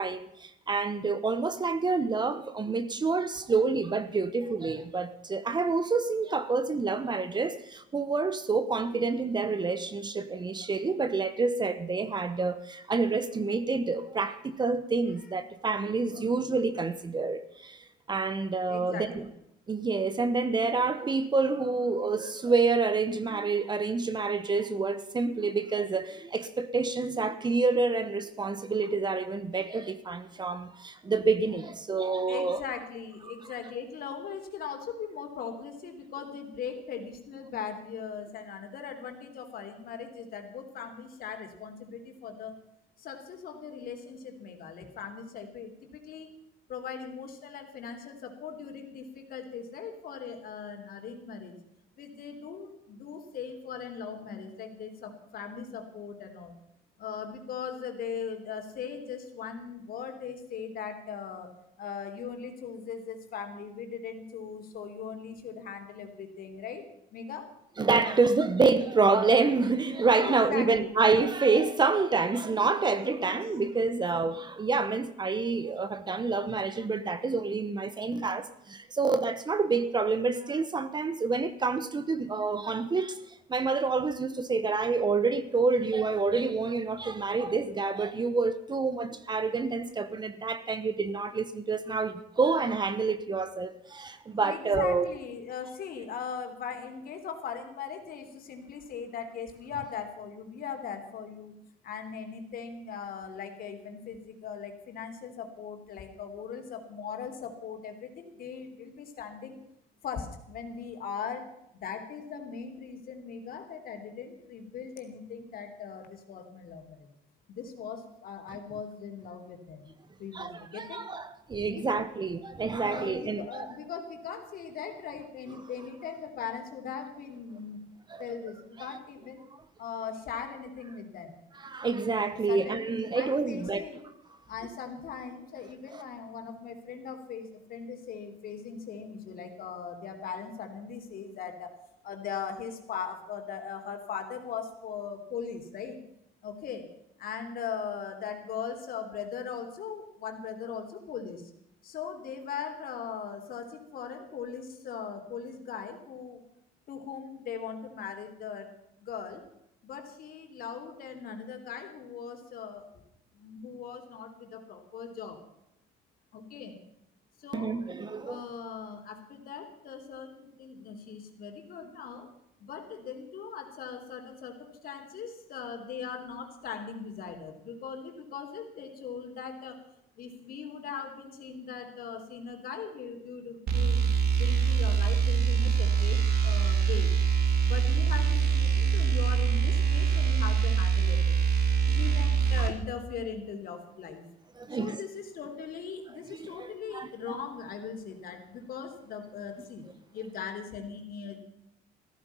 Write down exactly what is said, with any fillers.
Right. And uh, almost like their love uh, matured slowly but beautifully. But uh, I have also seen couples in love marriages who were so confident in their relationship initially, but later said they had uh, underestimated uh, practical things that families usually consider. And uh, Exactly. then yes, and then there are people who uh, swear arranged marriage arranged marriages work simply because uh, expectations are clearer and responsibilities are even better defined from the beginning. So Exactly, exactly. Like love marriage can also be more progressive because they break traditional barriers. And another advantage of arranged marriage is that both families share responsibility for the success of the relationship. Mega, like families typi- typically provide emotional and financial support during difficulties, right? For a, an arranged marriage, which they do do same for a love marriage, like they sup- family support and all. Uh, because they uh, say just one word, they say that. Uh, uh, you only chooses this family, we didn't choose, so you only should handle everything, right, Mega? that is the big problem right now. Even Exactly. I face sometimes, not every time, because uh, yeah, means I uh, have done love marriages, but that is only in my same caste, so that's not a big problem. But still, sometimes when it comes to the uh, conflicts, my mother always used to say that I already told you, I already warned you not to marry this guy, but you were too much arrogant and stubborn at that time. You did not listen to us. Now you go and handle it yourself. But uh, Exactly. Uh, see, uh, why- in case of arranged marriage, they used to simply say that yes, we are there for you, we are there for you, and anything uh, like uh, even physical, like financial support, like uh, moral, sup- moral support, everything they will be standing first when we are. That is the main reason, Mega, that I didn't rebuild anything. That uh, this was my love marriage. This was uh, I was in love with them previously. Getting me? exactly, uh, exactly, we, and uh, because we can't say that, right? Any anytime the parents would have been tell this, we can't even uh, share anything with them. exactly, and Suddenly it I'm was better. facing, I sometimes uh, even my one of my friend of face friend is say, facing same issue, like uh, their parents suddenly says that uh, uh, the his fa- uh, the, uh, her father was po- police, right? Okay, and uh, that girl's uh, brother also, one brother also police. So they were uh, searching for a police uh, police guy who, to whom they want to marry the girl, but she loved an another guy who was uh, who was not with a proper job. Okay, so uh, after that, the certain thing, uh, she's very good now, but then too, at cer- certain circumstances, uh, they are not standing beside her because only because if they told that uh, if we would have been seen that uh, seen a guy, we, we would we will see your life will be in a separate uh, way. But you have been chosen, so you are in this place, so you have to handle everything. We won't uh, interfere into your life. So this is totally this is totally wrong, I will say that, because the uh, see, if there is any uh,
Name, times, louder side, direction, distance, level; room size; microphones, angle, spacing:
voice 1, 0.0-19.2 19.7-32.6 67.8-83.2 83.5-95.1 120.3-123.6 128.1-128.3 131.6-133.8 167.5-168.4 191.9-192.0 192.6-192.7 194.6-195.0 196.6-196.7 196.9-197.4, right 4 dB, 25° right, 1.1 m, -28 dB
voice 2, 18.7-19.3 32.3-42.5 43.0-46.3 46.7-51.6 52.0-56.5 57.0-61.5 61.8-66.8 67.1-67.5 70.2-70.9 73.1-73.4 94.3-101.5 101.8-109.6 110.0-111.5 111.8-117.1 117.5-119.9 120.2-121.1 121.7-122.0 122.8-127.8 128.2-129.5 129.8-131.4 132.5-134.1 134.5-141.7 142.0-146.0 146.4-146.8 147.2-151.5 151.8-156.4 156.9-158.7 159.0-159.4 159.8-162.9 163.3-165.4 166.3-166.8 167.4-167.8 168.3-172.3 172.6-179.9 180.2-187.1 187.6-191.3 191.9-194.2 194.7-199.8 200.1-201.4, left 7 dB, 60° left, 3.3 m, -39 dB
sound 1, 183.7-192.8, right 6 dB, 65° right, 3.3 m, -24 dB
15.0 x 14.0 x 5.6 m
cardioid pair, 110°, 17 cm